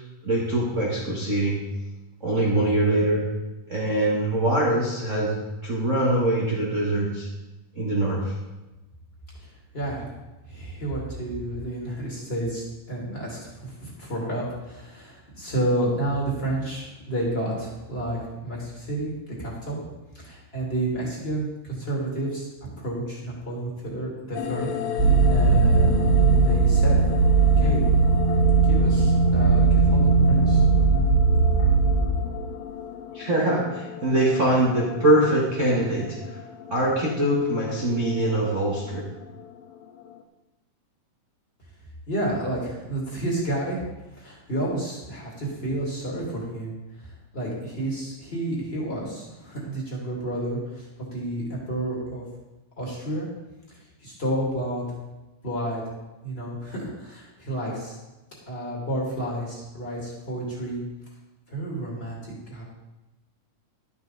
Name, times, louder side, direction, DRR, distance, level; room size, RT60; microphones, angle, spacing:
voice 1, 0.2-1.6 2.2-3.2 3.7-5.3 5.6-7.3 7.8-8.3 33.1-36.2 36.7-39.0, right 1 dB, 50° right, -5 dB, 0.9 m, -23 dB
voice 2, 9.3-10.0 10.5-19.1 19.4-19.8 20.2-22.5 22.8-26.0 26.4-27.0 27.6-27.9 28.6-30.6 42.1-43.8 44.1-52.3 52.8-53.3 54.0-54.9 55.4-55.8 56.2-58.0 58.5-60.8 61.5-62.6, right 1 dB, 20° left, -4 dB, 2.1 m, -30 dB
sound 1, 24.3-40.2, left 9 dB, 85° left, 2.4 m, -35 dB
sound 2, 25.0-32.1, right 4 dB, 20° right, 2.0 m, -18 dB
11.5 x 7.9 x 4.0 m, 1.1 s
omnidirectional pair, 3.8 m